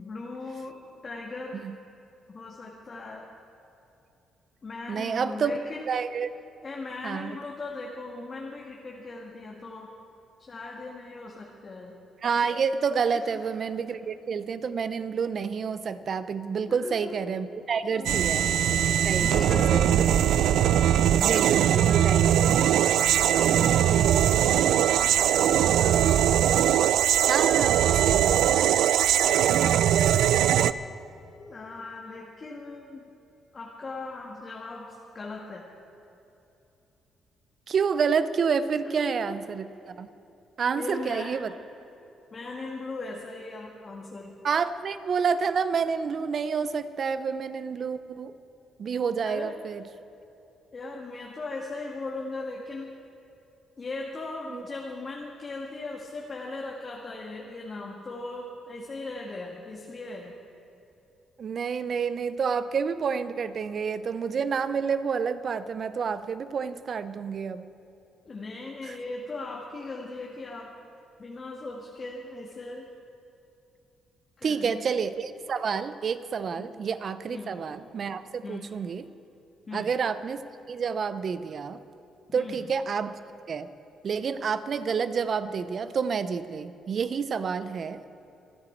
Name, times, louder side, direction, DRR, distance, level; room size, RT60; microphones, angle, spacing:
voice 1, 0.0-1.6 2.3-3.3 4.6-5.9 6.6-9.9 10.4-12.0 13.2-13.5 16.7-17.2 17.9-18.3 19.2-20.2 23.8-24.5 24.8-26.2 28.9-29.5 31.4-33.1 33.5-35.7 38.8-39.4 40.7-41.4 42.3-44.4 49.2-49.6 50.7-53.0 53.8-60.4 68.3-70.7 71.2-72.9 74.4-74.9 76.6-76.7 77.3-77.6 78.4-78.8 79.7-80.0 82.4-82.6, left 3 dB, 40° left, -1 dB, 1.8 m, -39 dB
voice 2, 4.9-5.5 5.9-6.3 7.0-7.3 12.2-18.5 19.0-20.0 21.2-22.5 27.2-28.7 37.7-40.1 40.6-41.5 44.4-48.3 48.8-49.8 54.5-54.6 61.4-67.7 68.9-69.0 74.4-79.0 79.7-80.4 80.7-81.8 82.3-83.2 83.5-83.7 84.0-88.0, right 6 dB, 50° right, 13 dB, 0.8 m, -29 dB
sound 1, 18.0-30.7, right 10 dB, 80° right, 0.4 m, -21 dB
27.5 x 10.0 x 4.6 m, 2.9 s
cardioid pair, 90°, 0 cm